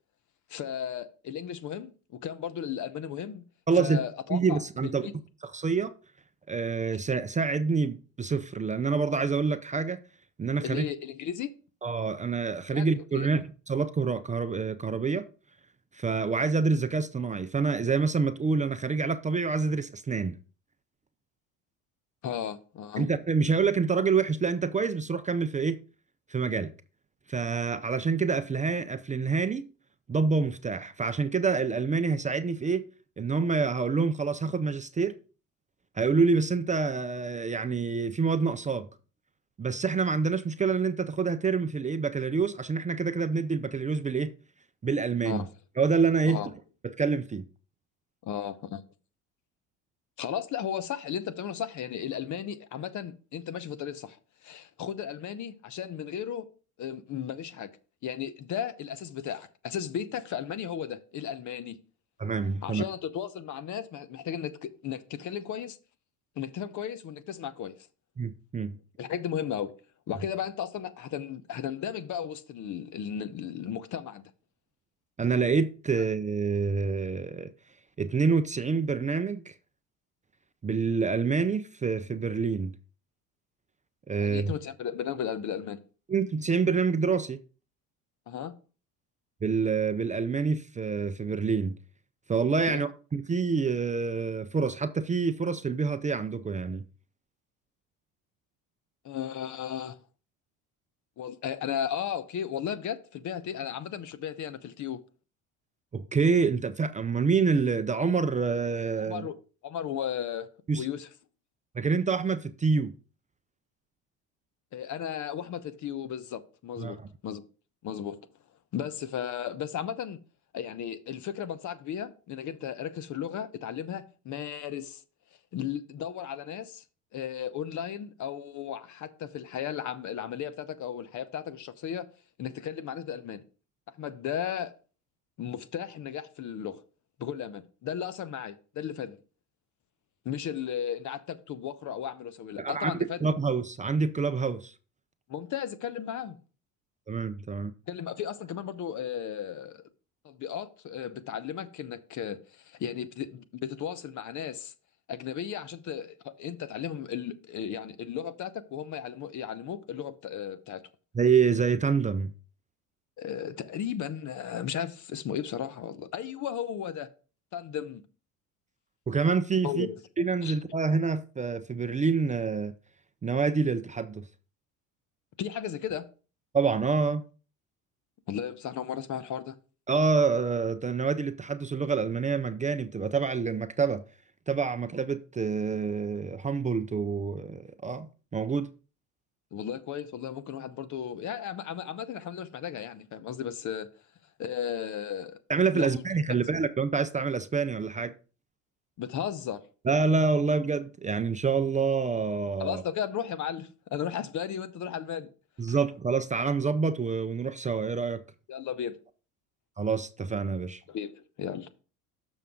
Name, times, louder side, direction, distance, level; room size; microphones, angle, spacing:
voice 1, 0.5-3.4 3.7-5.1 10.6-11.5 12.7-12.9 13.1-13.3 22.2-23.1 45.2-45.5 46.2-46.5 48.2-48.8 50.2-54.2 54.4-56.5 56.8-57.7 58.0-61.8 62.6-65.8 66.4-67.7 69.0-69.7 70.1-74.2 84.2-85.8 88.3-88.5 92.6-92.8 99.0-100.0 101.2-105.0 109.1-109.3 109.6-110.5 110.7-111.1 114.7-117.0 117.2-117.4 117.8-118.2 118.7-120.2 120.5-125.0 125.5-126.8 127.1-132.1 132.4-133.4 134.0-134.7 135.4-136.8 137.2-139.2 140.2-143.2 145.3-146.4 147.9-149.8 150.2-154.7 155.1-160.8 163.2-167.1 167.5-168.0 169.6-170.0 170.4-170.6 175.4-176.1 178.3-179.6 189.5-193.9 194.4-195.4 195.7-196.0 199.0-199.6 202.6-205.3 205.7-205.8 208.5-209.0 210.9-211.8, left 9 dB, 50° left, 0.8 m, -35 dB
voice 2, 3.7-4.0 4.3-5.1 5.4-5.9 6.5-10.0 10.4-10.8 11.8-15.2 15.9-20.3 23.0-25.8 26.3-26.7 27.3-29.6 30.1-32.8 33.2-35.1 36.0-38.9 39.6-44.3 44.8-45.4 45.8-46.4 47.0-47.4 62.2-62.8 68.2-68.8 75.2-77.5 78.0-79.5 80.6-82.7 84.1-84.5 86.1-87.4 89.4-91.8 92.3-96.8 105.9-109.3 110.7-110.9 111.8-112.9 116.8-117.0 142.6-142.9 143.2-144.7 147.1-147.7 161.1-162.3 169.1-169.9 170.2-172.7 173.2-174.2 176.5-177.2 179.9-184.0 184.5-188.7 195.5-198.1 199.9-202.8 205.6-208.2 209.8-210.8, right 5 dB, 20° right, 0.5 m, -27 dB
6.7 x 6.3 x 3.7 m
supercardioid pair, 80°, 40 cm